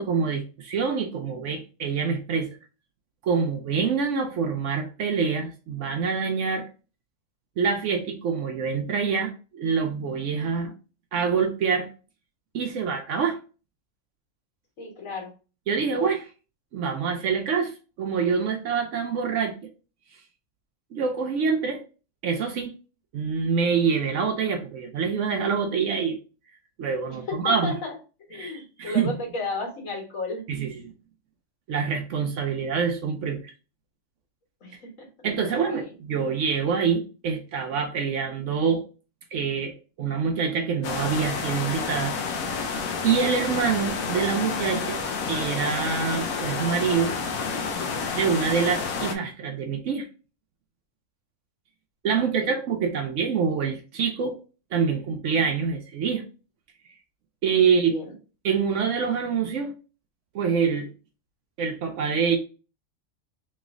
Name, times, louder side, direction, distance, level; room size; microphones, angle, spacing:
voice 1, 0.0-2.5 3.2-6.7 7.6-10.7 11.1-11.9 12.5-13.4 15.7-16.3 16.7-19.5 20.9-21.8 22.2-22.7 23.1-26.2 26.8-27.8 28.3-29.2 30.5-30.9 31.7-33.4 35.2-38.8 39.3-42.1 42.5-42.7 43.0-45.0 45.3-47.1 47.6-47.7 48.1-50.1 52.0-54.4 54.7-56.2 57.4-58.0 58.4-59.7 60.3-60.9 61.6-62.4, right 6 dB, 70° right, 0.9 m, -26 dB
voice 2, 14.8-15.3 27.3-28.0 28.3-30.4 34.6-35.1 35.5-35.9 52.2-52.5 57.6-58.1, left 3 dB, 70° left, 1.8 m, -34 dB
sound 1, 40.8-49.2, left 5 dB, 90° left, 1.1 m, -29 dB
3.1 x 3.1 x 3.6 m
omnidirectional pair, 1.4 m